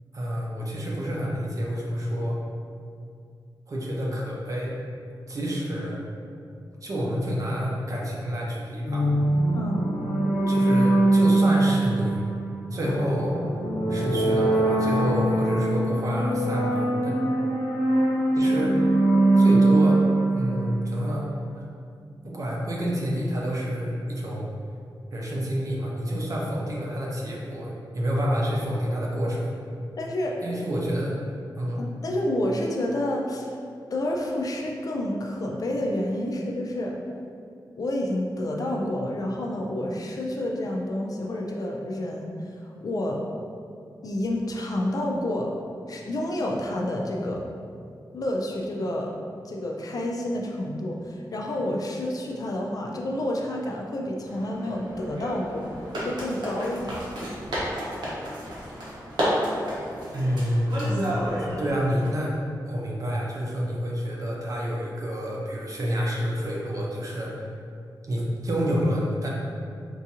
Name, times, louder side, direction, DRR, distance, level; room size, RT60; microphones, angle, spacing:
voice 1, 0.1-2.4 3.7-4.8 5.3-6.0 6.8-9.1 10.5-12.3 12.7-13.4 13.9-17.2 18.3-18.8 19.4-20.1 20.3-21.2 21.5-21.7 22.2-24.5 25.1-29.5 30.4-31.2 31.6-31.8 60.1-60.9 61.6-62.4 62.6-67.4 68.1-69.3, equal, 45° right, -3 dB, 0.6 m, -28 dB
sound 1, 8.8-21.4, right 2 dB, 75° left, 0.7 m, -22 dB
voice 2, 9.5-9.9 30.0-30.4 31.8-33.6 33.9-37.0 37.8-42.3 42.6-43.2 44.0-45.5 45.9-47.4 48.1-49.1 49.4-55.7 56.0-57.0 60.8-61.7, left 1 dB, 50° left, -1 dB, 0.4 m, -29 dB
sound 2, 54.3-62.1, equal, 75° right, 0.9 m, -32 dB
4.5 x 2.5 x 2.8 m, 2.4 s
wide cardioid pair, 170°, 8 cm